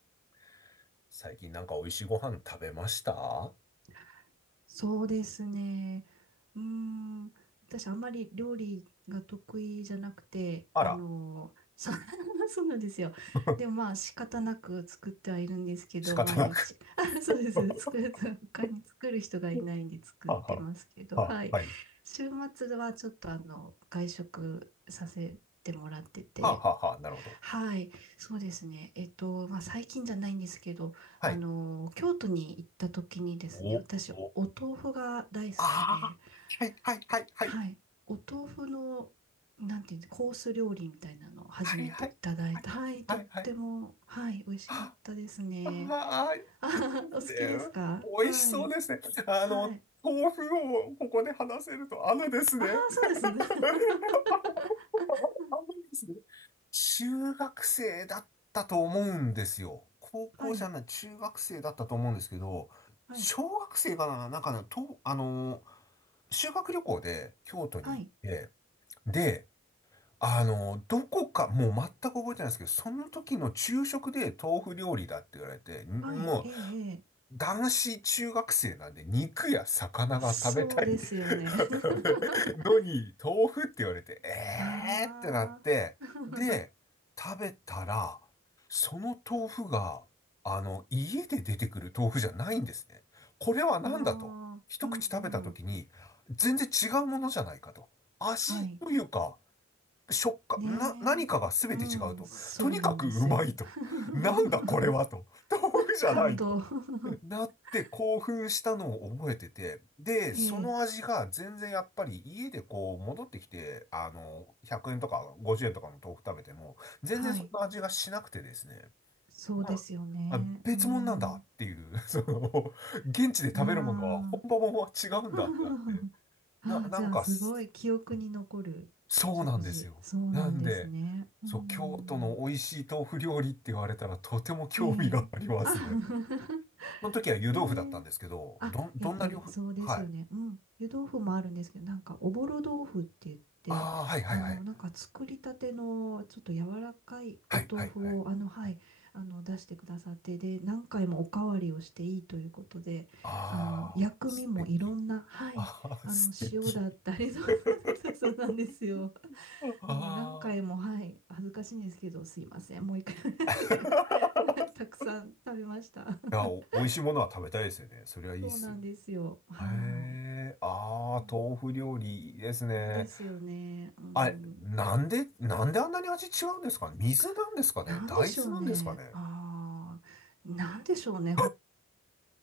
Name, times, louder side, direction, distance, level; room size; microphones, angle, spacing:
voice 1, 1.1-3.5 10.7-11.0 13.3-13.6 16.0-16.7 19.5-19.6 20.3-20.6 21.2-21.7 26.4-27.3 31.2-31.4 33.5-33.8 34.1-34.3 35.6-36.1 36.6-37.5 41.6-42.1 43.1-43.5 44.7-44.9 45.6-46.5 47.0-47.7 48.0-49.7 50.0-54.5 55.1-56.5 56.7-58.2 58.5-59.8 60.1-62.9 63.1-65.8 66.3-68.0 68.2-68.5 69.1-69.4 70.2-76.7 77.3-85.9 86.4-86.7 87.2-88.2 88.7-90.0 90.4-92.8 93.1-94.3 94.8-97.9 98.2-99.4 100.1-103.7 104.1-105.1 105.5-106.4 107.1-107.5 107.7-118.8 119.6-119.8 120.3-125.5 126.7-127.3 129.1-129.9 130.3-130.9 131.5-135.9 137.0-139.4 139.8-140.0 143.7-144.6 147.5-148.1 153.2-154.0 155.6-156.7 157.5-158.0 159.6-160.5 163.5-164.7 166.3-168.6 169.6-173.3 174.1-179.1 181.4-181.5, left 2 dB, 15° left, 0.6 m, -32 dB
voice 2, 4.7-6.0 6.5-7.3 7.7-11.5 11.8-16.5 17.0-21.8 22.1-25.4 25.7-26.6 27.4-35.6 35.9-36.1 37.4-37.7 38.1-39.1 39.6-41.9 42.2-45.9 46.6-48.7 49.5-49.8 52.6-54.7 55.0-55.5 60.4-60.7 63.1-63.3 67.8-68.1 76.0-77.0 80.2-82.4 84.6-85.6 86.1-86.6 93.8-95.5 98.5-98.8 100.6-101.3 101.7-103.4 103.7-104.9 105.7-107.2 107.7-107.8 110.3-110.7 117.1-117.5 119.3-121.4 123.5-124.4 125.3-126.1 126.6-128.9 129.6-132.4 134.8-135.2 135.6-137.1 137.5-138.0 138.6-138.7 139.0-143.4 143.6-143.9 144.3-155.7 156.1-157.5 158.0-159.1 159.3-164.7 165.0-166.9 168.4-170.2 171.2-171.3 172.7-174.6 177.9-181.5, right 3 dB, 75° right, 1.9 m, -36 dB
8.6 x 4.1 x 3.8 m
head